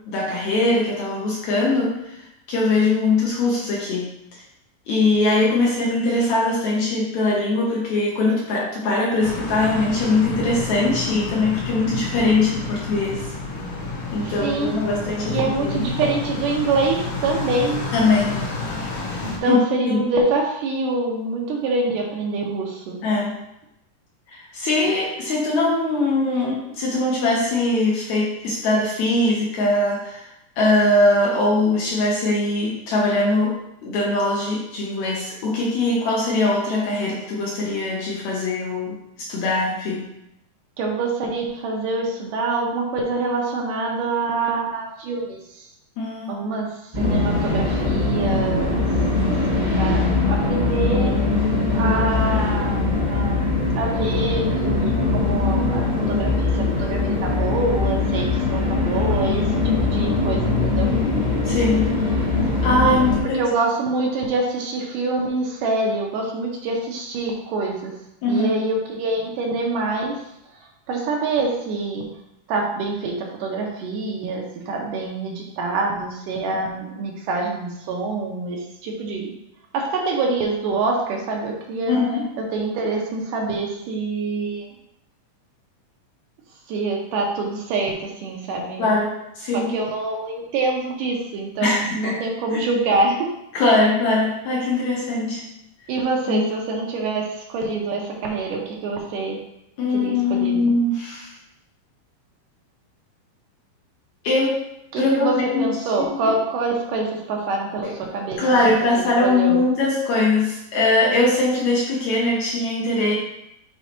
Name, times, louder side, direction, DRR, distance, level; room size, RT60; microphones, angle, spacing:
voice 1, 0.1-2.2 2.5-4.4 4.9-13.3 14.1-15.8 17.9-18.5 19.4-20.1 23.0-23.4 24.3-30.3 30.6-40.1 46.0-46.5 61.4-61.9 62.6-63.4 68.2-68.5 81.9-82.4 88.8-89.7 91.6-92.2 92.5-92.6 93.5-95.5 96.3-96.4 99.8-101.3 104.2-104.6 105.0-105.7 106.1-106.3 107.8-107.9 108.4-113.1, left 2 dB, 70° left, -3 dB, 1.9 m, -21 dB
sound 1, 9.2-19.4, left 3 dB, 85° left, 1.3 m, -30 dB
voice 2, 14.2-14.8 15.2-17.8 19.2-23.0 40.8-45.6 46.3-46.7 47.0-48.8 49.5-51.2 51.7-53.5 53.8-60.9 63.3-67.9 68.3-70.2 70.9-72.1 72.5-73.1 73.4-79.3 79.7-82.0 82.4-84.7 86.7-88.9 89.5-93.3 95.9-99.4 99.9-100.7 104.9-109.6, right 3 dB, 75° right, 0 dB, 2.3 m, -25 dB
sound 2, 46.9-63.2, left 3 dB, 20° right, 1.1 m, -21 dB
8.2 x 4.0 x 2.9 m, 0.84 s
omnidirectional pair, 4.0 m